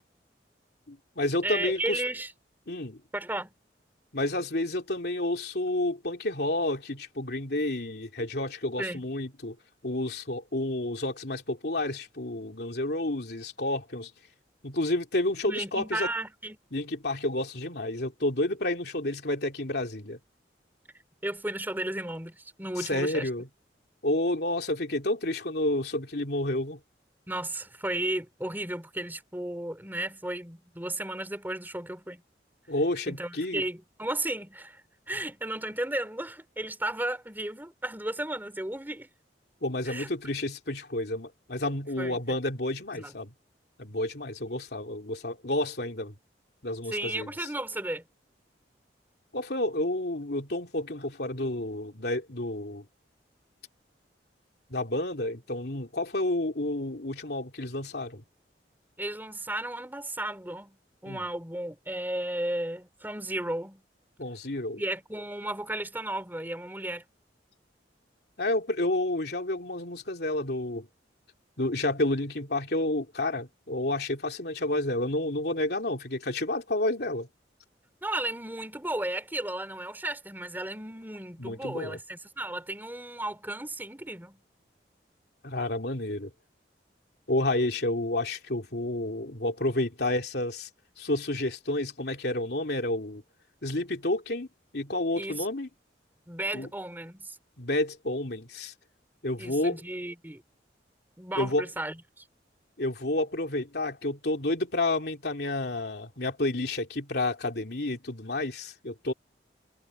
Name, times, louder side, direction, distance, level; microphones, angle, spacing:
voice 1, 0.9-2.0 2.7-3.0 4.1-9.5 9.8-14.1 14.6-16.1 16.7-20.2 22.8-23.5 24.0-26.8 32.7-33.6 39.6-43.3 43.8-46.1 46.6-47.3 49.3-52.8 54.7-58.2 61.0-61.2 64.2-64.8 68.4-70.9 71.6-77.3 81.4-82.0 85.4-86.3 87.3-90.7 91.0-93.2 93.6-94.5 94.7-95.7 96.5-96.7 97.6-98.7 99.2-99.8 101.3-101.6 102.8-109.1, left 1 dB, 60° left, 3.1 m, -30 dB
voice 2, 1.4-2.3 3.1-3.5 8.8-9.0 15.5-16.6 21.2-23.3 27.3-32.2 33.1-39.1 39.9-40.1 42.0-42.4 42.9-43.2 46.9-48.0 59.0-60.8 61.0-63.8 64.8-67.0 78.0-84.4 95.2-95.5 96.3-97.4 99.4-100.4 101.2-102.2, right 1 dB, 10° right, 3.1 m, -34 dB
head